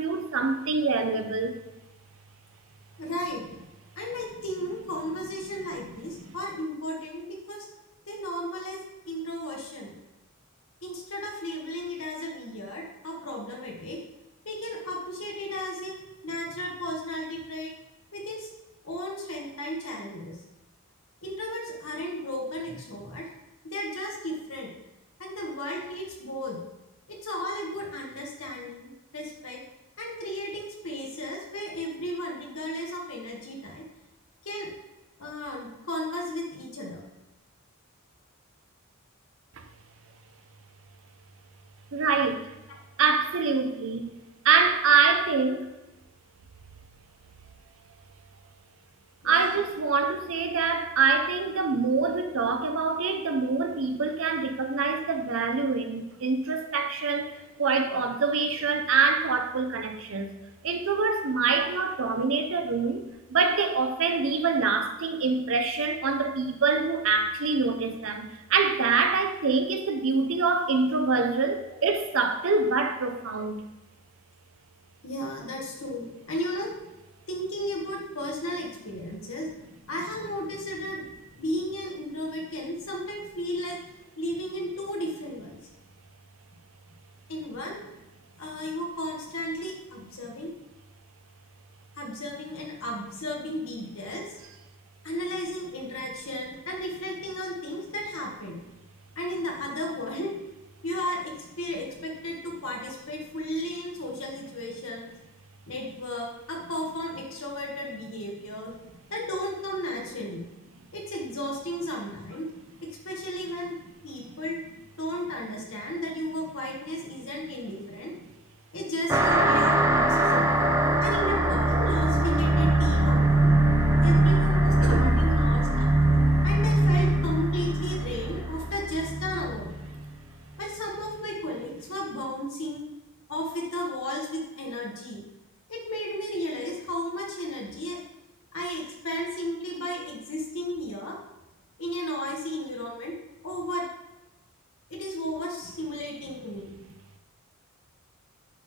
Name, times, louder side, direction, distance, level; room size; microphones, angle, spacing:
voice 1, 0.0-1.6 6.3-6.4 39.6-39.7 41.9-42.5 43.0-44.1 44.4-45.7 49.2-60.3 60.6-73.6 124.8-125.2 126.0-126.1, right 4 dB, 65° right, 0.7 m, -25 dB
voice 2, 3.0-3.4 3.9-7.6 8.1-8.8 9.1-9.9 10.8-14.0 14.4-15.9 16.2-17.7 18.1-18.5 18.8-20.4 21.2-23.2 23.6-24.7 25.2-26.6 27.2-29.6 30.0-33.8 34.4-34.7 35.2-37.0 49.2-49.6 58.6-58.7 61.5-61.7 62.8-62.9 71.7-71.8 75.0-76.7 77.3-79.6 79.9-81.0 81.4-83.8 84.2-85.6 87.3-87.8 88.4-90.5 92.0-94.2 95.0-98.6 99.1-100.3 100.8-105.1 105.7-108.7 109.1-110.4 110.9-112.5 113.0-113.7 114.0-114.6 115.0-118.2 118.7-120.5 121.0-123.5 124.0-125.9 126.4-129.7 130.6-132.8 133.3-135.2 135.7-138.0 138.5-141.2 141.8-143.1 143.4-143.8 144.9-146.7, left 1 dB, 75° left, 1.7 m, -34 dB
sound 1, 119.1-130.1, right 1 dB, 15° right, 0.5 m, -22 dB
10.0 x 3.8 x 3.3 m
head